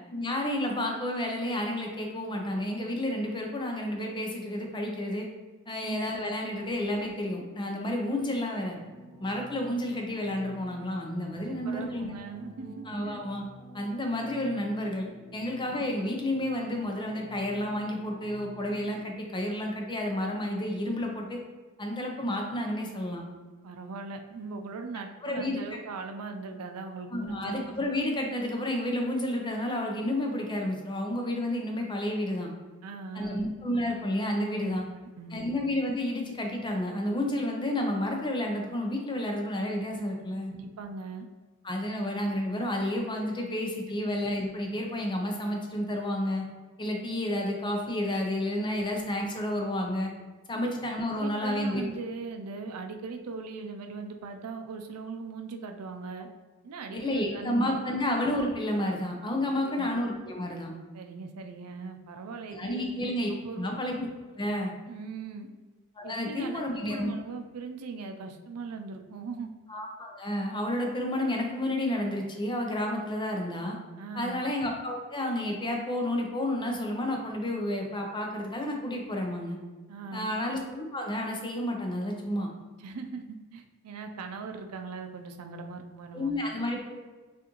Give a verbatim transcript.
யாரும் எங்கள பார்க்கவோ வேல இல்ல, யாரும் எங்கள கேட்கவும் மாட்டாங்க. எங்க வீட்ல ரெண்டு பேருக்கும் நாங்க ரெண்டு பேரும் பேசிட்டு இருக்கிறது, படிக்கிறது, அ ஏதாவது விளையாண்டுட்டு இருக்கிறது எல்லாமே தெரியும். நான் அந்த மாரி ஊஞ்சல்லாம் வேற. மரத்தில ஊஞ்சல் கட்டி விளையாண்டுருக்கோம் நாங்கலாம். அந்த மாதிரி நண்பர்கள்ங்க. ஆமாமா. அந்த மாதிரி ஒரு நண்பர்கள். எங்களுக்காக எங்க வீட்லயுமே வந்து முதல்ல வந்து டயர்லாம் வாங்கி போட்டு, புடவையெல்லாம் கட்டி, கயிறுலாம் கட்டி, அது மரமா இது இரும்புல போட்டு, அந்த அளவுக்கு மாத்துனாங்கன்னே சொல்லலாம். பரவால்ல. உங்களோட நட்பு அப்புறம் அந்த வீடு கட் அளவுக்கு ஆழமா இருந்திருக்கு. அதான் உங்களுக்கு ஆமா. புரிஞ்சிருக்கு. அதுக்கப்புறம் வீடு கட்டினதுக்கப்புறம் எங்க வீட்ல ஊஞ்சல் இருக்கிறதுனால அவளுக்கு இன்னுமே பிடிக்க ஆரம்பிச்சுரும். அவங்க வீடு வந்து இன்னுமே பழைய வீடு தான். ஆ, அந்த ஆ. முக்கம்லாம் இருக்கும் இல்லையா? அந்த வீடு தான். அ இந்த வீடு வந்து இடிச்சு கட்டிட்டாங்க. அந்த ஊஞ்சல் வந்து நம்ம மரத்தில விளையாடுறதுக்கும், நம்ம வீட்ல விளையாடுறதுக்கும் நெறைய வித்தியாசம் இருக்குல்ல? கண்டிப்பாங்க. அதுல வ நாங்க ரெண்டு பேரும் அதிலேயே உட்காந்துட்டு பேசிட்டே வேல இது பண்ணிட்டே இருப்போம். எங்க அம்மா சமைச்சுட்டு வந்து தருவாங்க. இல்ல டீ ஏதாவது, காஃபி ஏதாவது, இல்லன்னா ஏதாவது ஸ்நாக்ஸோட வருவாங்க. சமைச்சுட்டாங்கன்னா ஒரு ஒரு நாள் அவ இப்பலாம் எங்க வீட் வந்து இந்த அடிக்கடி தோழி இந்த மாரி வந்து பார்த்தா, ஒரு சிலவங்களுக்கு மூஞ்சி காட்டுவாங்க. என்ன இல்ல அடிக்கடி எங்க வராதுங்க? அம்மாவுக்கு வந்து அவளும் ஒரு பிள்ள மாரி தான். அவங்க அம்மாவுக்கு நானும் ஒரு பிள்ள மாரி தான். சரிங்க, சரிங்க. பரவால்ல இது நீங்க கேளுங்க. இப்ப ரொம்ப நான் பழகிட்டேன்ல. ம். நாங்க எப்படிங்க ஆனா திருமணம் பண்ணியிருந்தோம். திருமணம் கஷ்டமால இருந்திருக்கும்? ஆமாங்க. அவளோட திருமணம் எனக்கு முன்னாடி நடந்துருச்சு. அவ கிராமத்தில தான் இருந்தா. ஆ. அதனால எங்க அப்பா வந்து அவங்க எப்பயாவது போணும். நீ போணும்னா சொல்லுமா, நான் கொண்டு போய் வே பா பார்க்கறதுக்காக நான் கூட்டிட்டு போறேம்பாங்க. ஆ ஆ. ஆனாலும் சொல்லுவாங்க. ஆனா செய்ய மாட்டாங்க. அதெல்லாம் சும்மா. ஏன்னா கணவர் இருக்காங்களா? அது கொஞ்சம் சங்கடமா இருக்குமோ இல்ல என்னமோ? அந்த மாரி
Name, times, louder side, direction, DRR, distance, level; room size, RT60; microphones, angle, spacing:
voice 1, 0.1-5.3 5.7-8.8 9.2-12.1 12.9-13.4 13.7-21.4 21.8-23.2 25.2-25.6 27.1-32.5 33.1-34.8 35.3-40.5 41.6-46.4 46.8-50.1 50.5-51.8 56.9-60.7 62.5-63.3 63.6-64.1 64.4-64.7 66.0-67.1 69.7-73.8 74.1-79.6 80.1-82.5 86.1-87.0, left 1 dB, 20° left, 1 dB, 0.6 m, -31 dB
sound 1, 8.5-19.0, right 1 dB, 5° right, 0.9 m, -50 dB
voice 2, 11.5-13.2 23.6-27.6 32.8-33.5 34.6-34.8 35.2-35.6 40.5-41.3 50.6-50.8 51.1-56.3 56.6-57.8 59.6-60.0 60.9-62.8 63.4-63.7 64.9-65.5 66.0-69.5 74.0-74.4 79.9-80.3 82.8-86.3, right 4 dB, 85° right, 5 dB, 0.4 m, -40 dB
6.0 x 2.5 x 2.9 m, 1.3 s
head